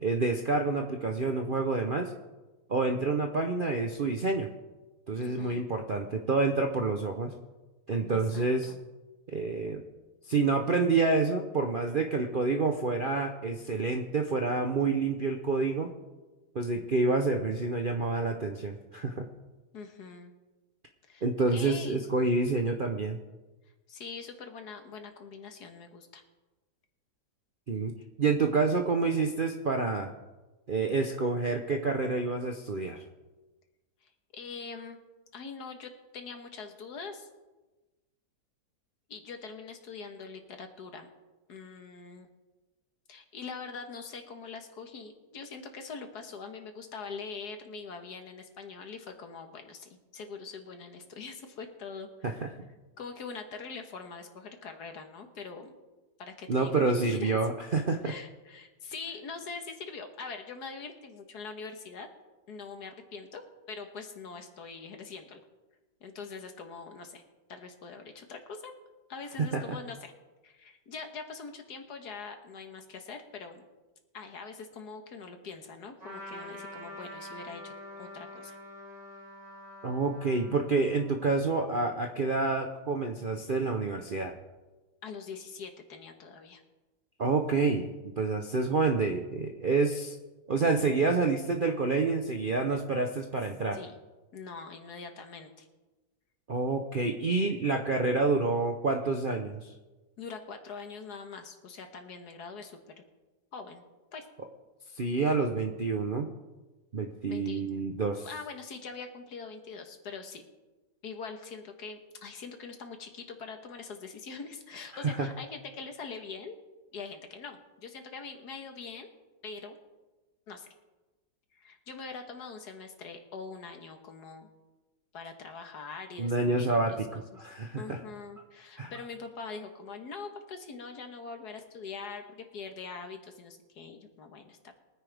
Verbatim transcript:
eh, descarga una aplicación, un juego, demás, o entra a una página, es su diseño. Entonces es muy importante, todo entra por los ojos. Entonces, eh, si no aprendía eso, por más de que el código fuera excelente, fuera muy limpio el código, pues de qué iba a servir si no llamaba la atención. Ujú. Entonces Y escogí diseño también. sí, súper buena, buena combinación, me gusta. Sí. Y en tu caso, ¿cómo hiciste para eh, escoger qué carrera ibas a estudiar? Em, ay, no, yo tenía muchas dudas y yo terminé estudiando literatura. Mm, y la verdad no sé cómo la escogí. Yo siento que solo pasó. A mí me gustaba leer, me iba bien en español y fue como, bueno, sí, seguro soy buena en esto y eso fue todo. Como que una terrible forma de escoger carrera, ¿no? Pero, ¿para qué te No, digo pero mentiras? sirvió. Sí, no sé si sirvió. A ver, yo me divertí mucho en la universidad, no me arrepiento, pero pues no estoy ejerciéndolo. Entonces es como, no sé, tal vez pude haber hecho otra cosa. A veces es como, no sé, ya, ya pasó mucho tiempo, ya no hay más que hacer, pero ay, a veces como que uno lo piensa, ¿no? Como que uno dice como, bueno, ¿y si hubiera hecho otra cosa? Ok, porque en tu caso, ¿a, a qué edad comenzaste en la universidad? A los diecisiete tenía todavía. Ok, empezaste es joven de, eh, es, o sea, enseguida saliste del colegio y enseguida no esperaste para Sí, entrar. no, inmediatamente. Ok, y la carrera duró ¿cuántos años? Dura cuatro años nada más, o sea, también me gradué súper joven. Pues Oh, sí, a los veintiuno, veinte. Ah, veintidós. bueno, sí, ya había cumplido veintidós, pero sí. Igual siento que, ay, siento que uno está muy chiquito para tomar esas decisiones. O sea, hay gente que le sale bien y hay gente que no. Yo siento que a mí me ha ido bien, pero no sé. Yo me hubiera tomado un semestre o un año como para trabajar y Un año descubrir otras sabático. cosas. Ajá. Pero mi papá dijo como, no, porque si no, ya no va a volver a estudiar porque pierde hábitos y no sé qué. Y yo como, bueno, está bien.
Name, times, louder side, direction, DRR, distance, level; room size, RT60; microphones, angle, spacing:
voice 1, 0.0-2.1 2.7-4.5 5.1-7.3 7.9-8.7 9.3-9.8 10.3-15.9 16.5-19.3 21.2-23.2 27.7-27.9 28.2-30.1 30.7-33.0 52.2-52.5 56.5-58.1 69.4-69.6 79.8-84.3 87.2-90.2 90.5-93.8 96.5-99.7 104.9-106.3 106.9-108.3 115.0-115.3 126.2-128.0 128.8-128.9, right 3 dB, 50° right, 4 dB, 0.6 m, -28 dB
voice 2, 5.2-5.6 8.1-8.8 19.7-20.3 21.0-22.0 23.9-26.2 34.0-35.0 35.3-37.3 39.1-41.1 41.5-42.3 43.1-52.3 53.0-55.7 56.2-57.4 58.0-62.1 62.5-63.4 63.7-65.4 66.0-67.2 67.5-68.7 69.1-70.1 70.4-73.6 74.1-78.6 85.0-86.6 93.7-94.0 94.3-95.7 100.2-103.0 103.5-103.8 104.1-104.3 107.2-107.6 108.2-110.5 111.0-116.6 116.9-119.1 119.4-119.8 120.5-120.7 121.5-124.5 125.1-127.0 127.3-127.5 127.8-134.7, left 4 dB, 65° left, 5 dB, 1.8 m, -43 dB
Trumpet, 76.0-81.9, left 1 dB, 20° right, 3.9 m, -46 dB
22.5 x 9.9 x 3.4 m, 1.2 s
omnidirectional pair, 1.9 m